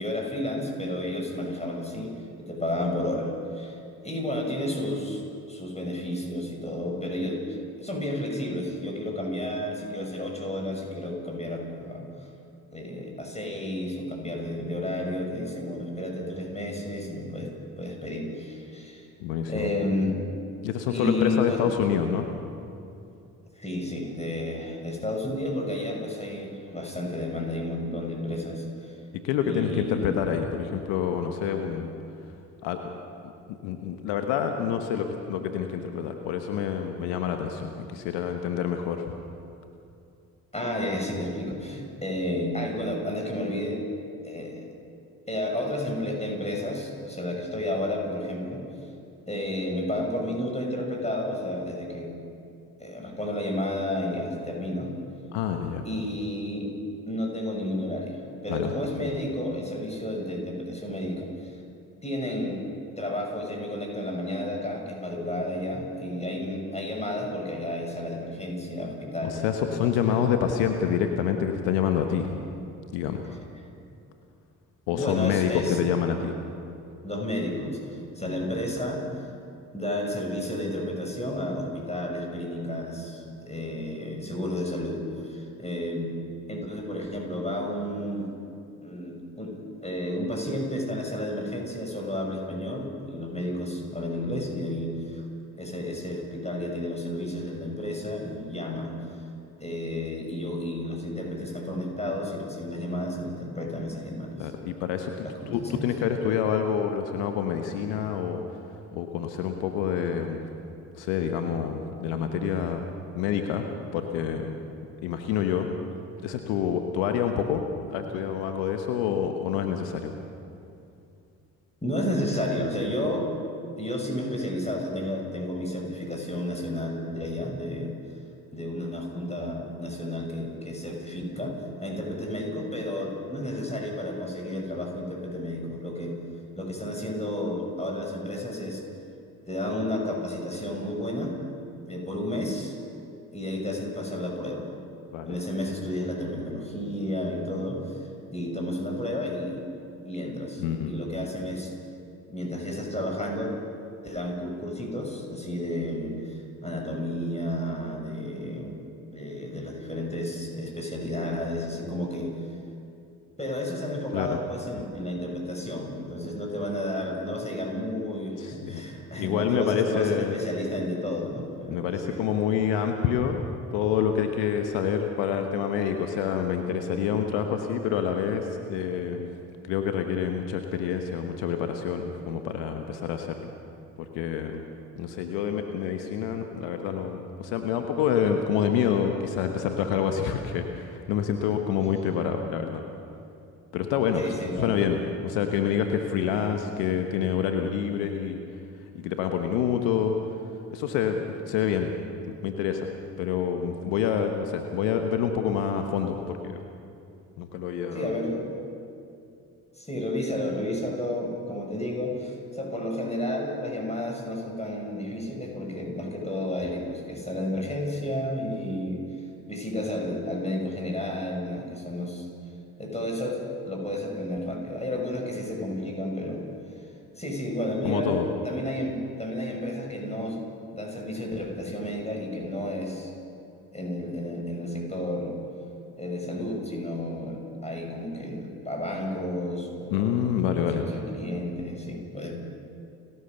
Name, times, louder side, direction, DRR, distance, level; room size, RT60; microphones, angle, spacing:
voice 1, 0.0-3.8 4.0-5.2 5.5-12.0 12.7-19.1 19.5-20.2 20.9-21.7 23.5-28.9 29.4-30.2 40.5-43.8 44.2-44.6 45.3-48.6 49.3-52.1 52.8-54.9 55.8-56.7 57.1-61.6 62.0-62.6 63.0-70.0 74.9-75.8 77.0-79.1 79.7-86.2 86.5-88.3 88.8-95.2 95.6-98.9 99.6-104.5 105.2-105.9 121.8-123.3 123.8-127.9 128.5-136.2 136.6-138.8 139.5-141.3 141.9-142.7 143.3-144.7 145.3-148.0 148.3-149.6 150.0-151.7 152.3-153.6 154.0-158.7 159.1-162.4 163.4-172.1 194.2-194.8 207.9-208.5 209.8-219.0 219.5-222.3 222.8-226.5 227.2-230.4 230.7-233.1 233.7-235.4 236.0-240.3 240.7-242.3, left 1 dB, 15° left, 1 dB, 6.7 m, -31 dB
voice 2, 19.2-19.7 20.6-22.3 29.2-31.9 32.6-32.8 33.5-39.1 55.3-55.8 58.5-58.7 69.2-72.3 72.9-73.3 74.9-76.3 78.2-78.5 104.4-108.4 108.9-110.4 110.9-112.9 113.1-113.6 113.9-114.5 115.0-115.7 116.2-117.6 117.9-120.1 145.1-145.4 150.6-150.9 164.1-164.3 168.4-168.8 169.2-170.4 171.7-173.4 173.7-179.3 179.6-183.5 184.0-184.6 185.0-192.8 193.7-194.2 194.6-195.0 195.2-198.4 198.9-200.2 200.7-201.9 202.2-202.9 203.2-206.6 207.4-208.1 227.8-228.3 239.9-240.8, left 8 dB, 75° left, 6 dB, 1.2 m, -27 dB
30.0 x 12.5 x 7.0 m, 2.6 s
hypercardioid pair, 40°, 44 cm